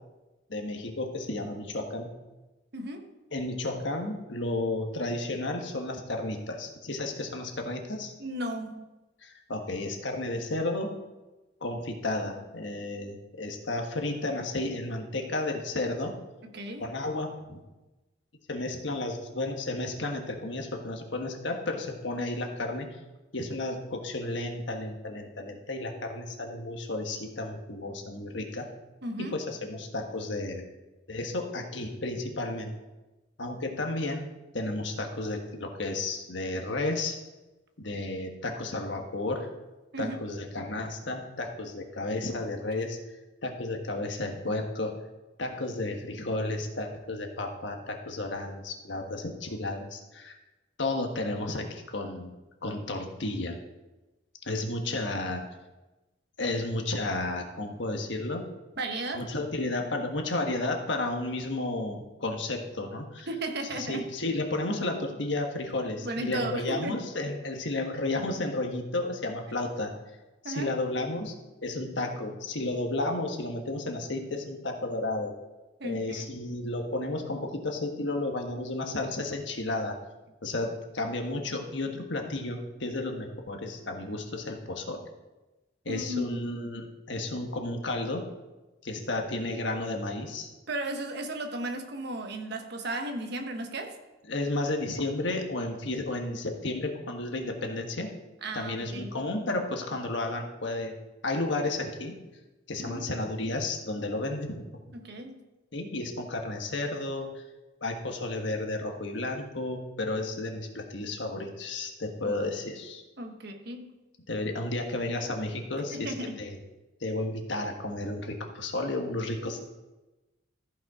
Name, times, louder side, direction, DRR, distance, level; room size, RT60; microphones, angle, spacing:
voice 1, 0.5-2.1 3.3-8.1 9.2-10.9 11.6-16.1 16.8-17.6 18.5-22.9 23.3-28.7 29.2-30.7 31.1-32.7 33.4-34.3 34.5-37.2 37.8-39.5 40.0-43.0 43.4-44.9 45.4-50.4 50.8-52.3 52.6-53.6 54.4-55.4 56.4-58.4 59.1-63.3 63.7-69.9 70.4-71.3 71.6-75.3 75.8-80.0 80.4-85.1 85.8-88.2 88.8-90.5 94.3-98.1 98.5-100.9 101.2-102.1 102.7-104.7 105.7-107.4 107.8-113.0 114.3-116.6 117.0-119.7, left 2 dB, 65° left, 3 dB, 1.5 m, -32 dB
voice 2, 2.7-3.1 8.2-8.8 16.4-16.9 29.0-29.4 39.9-40.2 58.8-59.2 63.3-64.1 66.0-67.0 70.4-70.7 75.8-76.3 85.9-86.4 90.7-94.0 98.4-99.2 102.8-103.1 104.9-105.4 112.2-112.4 113.2-113.9 115.9-116.4, right 1 dB, 60° right, 5 dB, 1.2 m, -35 dB
14.0 x 5.7 x 4.8 m, 1.1 s
head